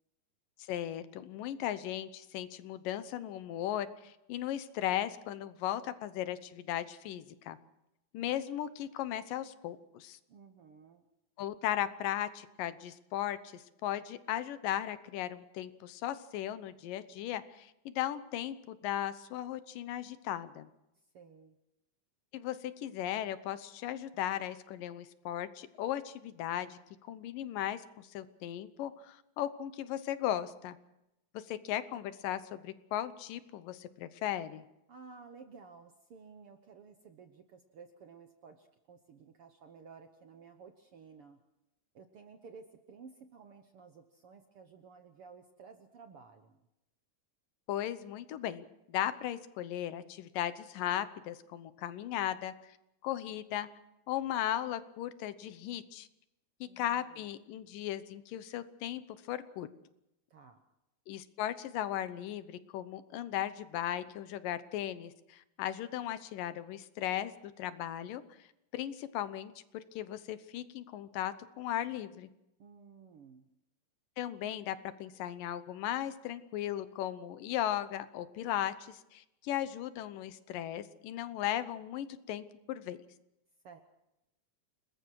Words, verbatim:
Certo, muita gente sente mudança no humor e no estresse quando volta a fazer atividade física, mesmo que comece aos poucos. Uhum. Voltar à prática de esportes pode ajudar a criar um tempo só seu no dia a dia e dar um tempo da sua rotina agitada. Sim. Se você quiser, eu posso te ajudar a escolher um esporte ou atividade que combine mais com o seu tempo ou com o que você gosta. Você quer conversar sobre qual tipo você prefere? Ah, legal. Sim, eu quero receber dicas para escolher um esporte que consiga encaixar melhor aqui na minha rotina. Eu tenho interesse principalmente nas opções que ajudam a aliviar o estresse do trabalho. Pois muito bem, dá para escolher atividades rápidas como caminhada, corrida ou uma aula curta de HIIT, que cabe Uhum. em dias em que o seu tempo for curto. Tá. E esportes ao ar livre, como andar de bike ou jogar tênis, ajudam a tirar o estresse do trabalho, principalmente porque você fica em contato com o ar livre. Hum. Também dá para pensar em algo mais tranquilo, como yoga ou pilates, que ajudam no estresse e não levam muito tempo por vez. Certo.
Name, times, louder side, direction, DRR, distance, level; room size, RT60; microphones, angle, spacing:
voice 1, 0.6-7.6 8.1-10.2 11.4-20.7 22.3-26.8 27.1-30.8 31.3-34.7 47.7-52.7 53.0-53.7 54.1-56.1 56.8-59.0 59.3-59.7 61.1-68.2 68.7-72.3 74.2-83.0, left 12 dB, 80° left, 13 dB, 2.6 m, -37 dB
voice 2, 10.3-11.1 20.9-21.6 34.9-41.4 41.9-46.6 56.7-57.3 60.3-60.6 72.6-73.5 83.6-83.8, right 5 dB, 65° right, 6 dB, 1.5 m, -54 dB
29.5 x 20.5 x 4.7 m, 0.88 s
omnidirectional pair, 3.9 m